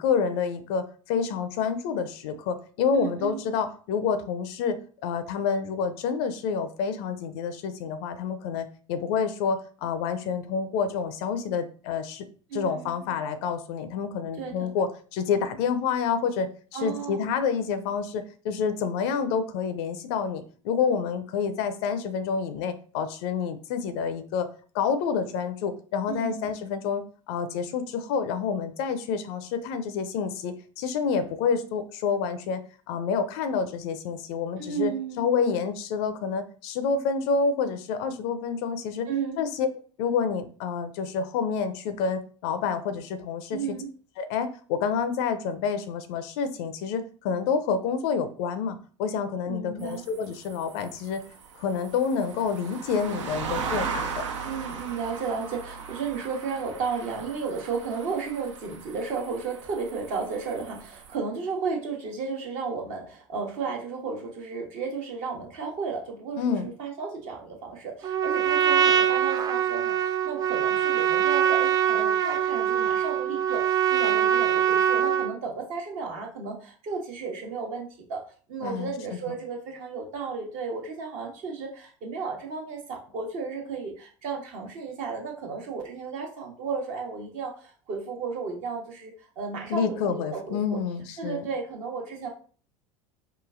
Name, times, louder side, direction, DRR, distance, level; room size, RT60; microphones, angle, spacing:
voice 1, 0.0-4.8 5.0-12.3 12.5-24.5 24.7-32.6 32.9-34.9 35.2-39.1 39.4-39.7 40.0-43.8 44.2-51.2 51.6-54.3 66.4-66.7 78.6-78.9 79.3-79.4 89.7-91.5, left 6 dB, 55° left, 11 dB, 0.5 m, -28 dB
voice 2, 2.9-3.5 12.5-13.1 14.4-14.7 16.7-17.3 26.1-26.6 34.6-35.3 39.1-39.4 43.5-43.9 49.5-50.0 54.4-78.2 78.5-90.8 91.2-92.3, right 5 dB, 50° right, 1 dB, 1.1 m, -33 dB
sound 1, 49.8-61.1, right 5 dB, 70° right, 0.6 m, -38 dB
Trumpet, 68.0-75.4, right 9 dB, 25° right, 0.4 m, -23 dB
4.9 x 2.3 x 2.5 m, 0.41 s
figure-of-eight pair, 75°, 16 cm